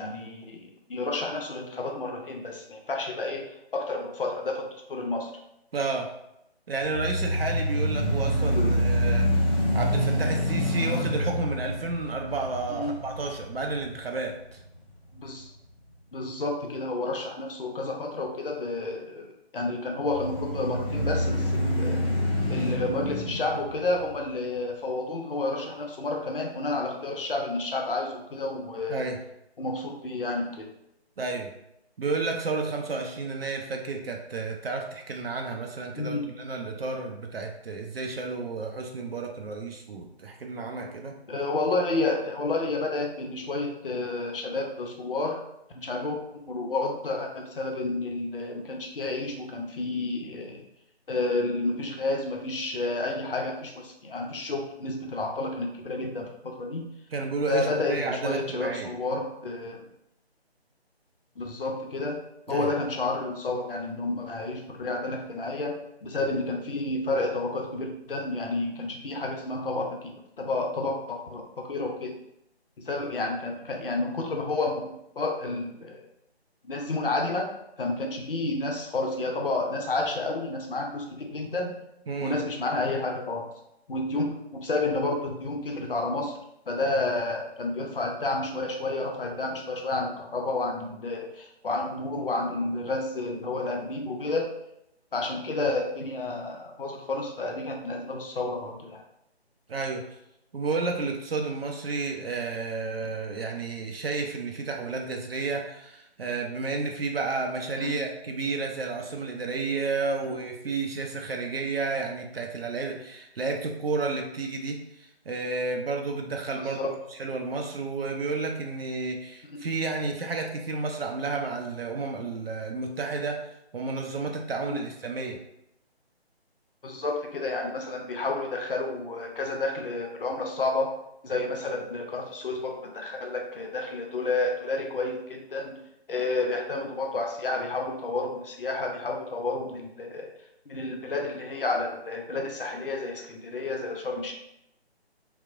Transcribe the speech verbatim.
يعني يرشح نفسه للانتخابات مرتين بس، ما ينفعش يبقى ايه اكتر من فتره، ده في الدستور المصري. اه يعني الرئيس الحالي بيقول لك هو اصلا آه، عبد الفتاح السيسي واخد الحكم من ألفين وأربعتاشر بعد الانتخابات. بز... بالظبط كده، هو رشح نفسه كذا فتره وكده ب... يعني كان هو كان المفروض مرتين بس بس ال- ال- مجلس الشعب وكده هم اللي فوضوه ان هو يرشح نفسه مره كمان بناء على اختيار الشعب، ان الشعب عايزه وكده و... ايوه ومبسوط بيه يعني كده. ايوه بيقول لك ثورة خمسة وعشرين يناير، فاكر كانت؟ تعرف تحكي لنا عنها مثلا كده وتقول لنا الإطار بتاعت ازاي شالوا حسني مبارك الرئيس، وتحكي لنا عنها كده. آه، والله هي والله هي بدأت بإن شوية آه، شباب ثوار كانش عندهم رواد بسبب إن ال- ما كانش فيه عيش، وكان فيه آه، آه، مفيش غاز، مفيش آه، أي حاجة، مفيش وس- يعني مفيش شغل، نسبة العطلة كانت كبيرة جدا في الفترة دي. كانوا بيقولوا عيش فبدأت حرية عدالة بشوية شباب اجتماعية. ثوار آه، بالظبط كده، هو ده ايوه كان شعار الثورة، يعني إن هم هيعيشوا حرية عدالة اجتماعية بسبب إن كان في فرق طبقات كبير جدا، يعني ما كانش في حاجة اسمها طبقة فقيرة، طبقة طبقة فقيرة وكده، بسبب يعني كان كان- يعني من كتر ما هو ف- ال- الناس دي منعدمة، فما كانش فيه ناس خالص، هي طبقة ناس عايشة قوي، ناس معاها فلوس كتير جدا، وناس مش معاها أي حاجة خالص، والديون، وبسبب إن برضه الديون كترت على مصر، فده كان بيرفع الدعم شويه شويه، رفع الدعم شويه شويه عن الكهرباء وعن ال- وعن النور وعن الغاز اللي هو الانابيب وكده، فعشان كده الدنيا باظت خالص، فدي كانت من اسباب الثوره برضه يعني. ايوه وبيقول لك الاقتصاد المصري آه، يعني شايف ان في تحولات جذريه، آه، بما ان في بقى مشاريع مم. كبيره زي العاصمه الاداريه، وفي سياسه خارجيه يعني بتاعت الألعاب- لعيبه الكوره اللي بتيجي دي، آه، برضو بتدخل برضو فلوس بالظبط. حلوه لمصر. وبيقول لك ان مم. في يعني في حاجات كتير مصر عاملاها مع الامم المتحده ومنظمات التعاون مم. الاسلاميه. بالظبط كده، يعني مثلا بيحاولوا يدخلوا كذا دخل بالعمله الصعبه، زي مثلا قناه السويس برضه بتدخل لك دخل دولا- دولاري كويس جدا. آه، بيعتمدوا برضه على السياحه، بيحاولوا يطوروا من السياحه، بيحاولوا يطوروا من ال- من البلاد اللي هي على البلاد الساحليه زي اسكندريه، زي شرم الشيخ.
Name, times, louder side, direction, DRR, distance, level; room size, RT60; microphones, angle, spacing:
voice 1, 0.0-5.3 8.5-8.7 12.7-12.9 15.1-15.5 16.1-19.3 19.5-22.1 22.5-29.1 29.6-30.7 35.9-36.3 41.3-45.4 45.7-50.6 51.1-56.8 57.5-59.9 61.4-62.2 62.5-65.7 66.0-72.1 72.8-74.8 75.2-76.0 76.7-77.5 77.8-81.7 82.2-83.5 83.9-86.3 86.7-94.5 95.1-99.0 107.8-108.0 110.3-110.4 116.5-116.9 124.6-124.8 126.8-130.9 131.2-135.7 136.1-140.3 140.7-144.3, left 2 dB, 60° left, 1 dB, 0.5 m, -30 dB
voice 2, 5.7-6.1 6.7-14.6 28.9-29.2 31.2-31.5 32.0-41.2 45.8-45.9 57.1-58.9 62.5-62.7 82.1-82.4 99.7-100.0 100.5-116.9 117.2-123.4 123.7-125.4, right 3 dB, 65° right, 2 dB, 0.4 m, -31 dB
sound 1, 6.8-14.9 15.4-15.5 20.0-24.5, equal, 30° left, 0.9 m, -27 dB
2.7 x 2.0 x 2.3 m, 0.82 s
figure-of-eight pair, 150°, 32 cm